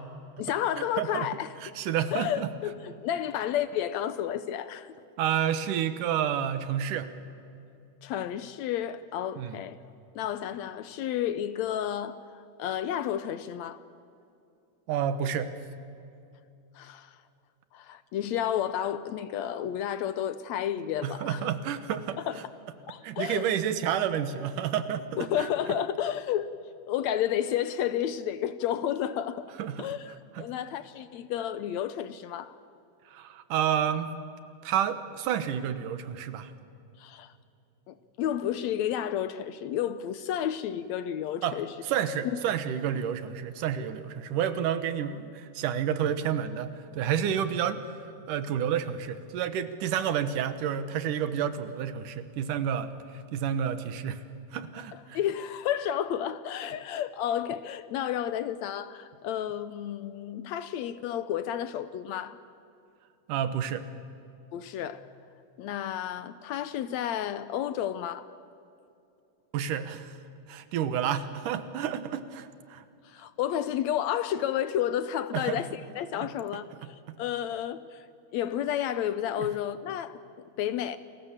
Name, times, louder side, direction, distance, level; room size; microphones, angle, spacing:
voice 1, 0.4-1.5 2.1-5.0 8.0-9.8 10.1-13.8 16.8-17.2 17.7-21.4 22.3-22.4 22.9-23.4 25.2-26.5 26.9-29.5 29.8-32.6 37.0-37.3 37.9-41.7 55.1-62.4 64.5-65.0 65.6-68.3 73.0-76.7 77.2-78.1 78.3-80.2 80.6-81.0, left 10 dB, 75° left, 1.8 m, -31 dB
voice 2, 1.0-2.5 5.2-7.1 9.4-9.6 14.9-15.5 21.0-22.2 23.0-25.5 29.6-29.9 30.3-30.5 33.1-34.1 34.6-36.5 41.4-41.6 41.8-47.9 48.3-54.2 54.5-55.2 63.3-63.9 69.5-70.2 70.5-72.8 75.3-75.6 76.2-76.3 76.8-76.9 79.4-79.5, right 9 dB, 85° right, 2.8 m, -30 dB
29.0 x 21.5 x 7.4 m
omnidirectional pair, 3.6 m